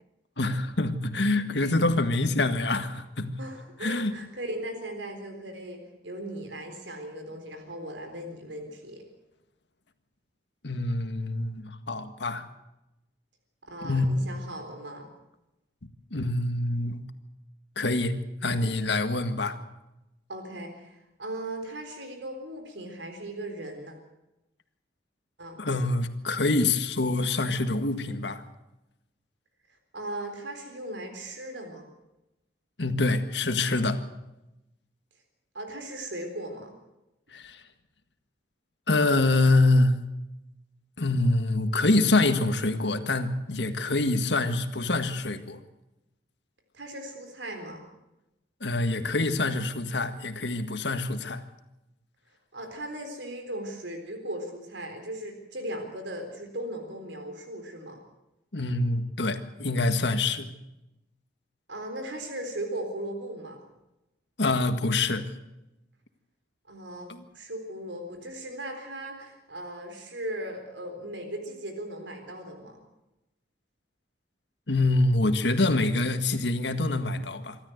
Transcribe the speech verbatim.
可是这都很明显了呀。可以，那现在就可以由你来想一个东西，然后我来问你问题。嗯，好吧。啊、你想好了吗？嗯，可以，那你来问吧。OK，呃，它是一个物品还是一个人呢？啊，嗯，可以说算是种物品吧。呃，它是用来吃的吗？嗯，对，是吃的。啊，它是水果吗？呃，嗯，可以算一种水果，但也可以算是不算是水果。它是蔬菜吗？呃，也可以算是蔬菜，也可以不算蔬菜。啊，它类似于一种水果蔬菜，就是这两个的，就是都能够描述是吗？嗯，对，应该算是。啊，那它是水果胡萝卜吗？呃，不是。啊，是胡萝卜，就是那它呃是呃每个季节都能买到的吗？嗯，我觉得每个季节应该都能买到吧。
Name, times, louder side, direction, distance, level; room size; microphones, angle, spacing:
voice 1, 0.4-3.4 3.8-4.1 10.6-12.5 13.8-14.1 16.1-17.1 17.8-19.6 25.6-28.4 32.8-34.0 37.3-37.6 38.9-40.0 41.0-45.6 48.6-51.4 58.5-60.5 64.4-65.3 67.1-67.2 74.7-77.6, left 2 dB, 75° left, 1.8 m, -25 dB
voice 2, 3.4-9.0 13.6-15.1 20.3-24.0 25.4-25.6 29.9-31.8 35.5-36.7 46.7-47.8 52.5-58.0 61.7-63.6 66.7-72.8, right 1 dB, 85° right, 3.9 m, -38 dB
25.5 x 13.0 x 8.0 m
head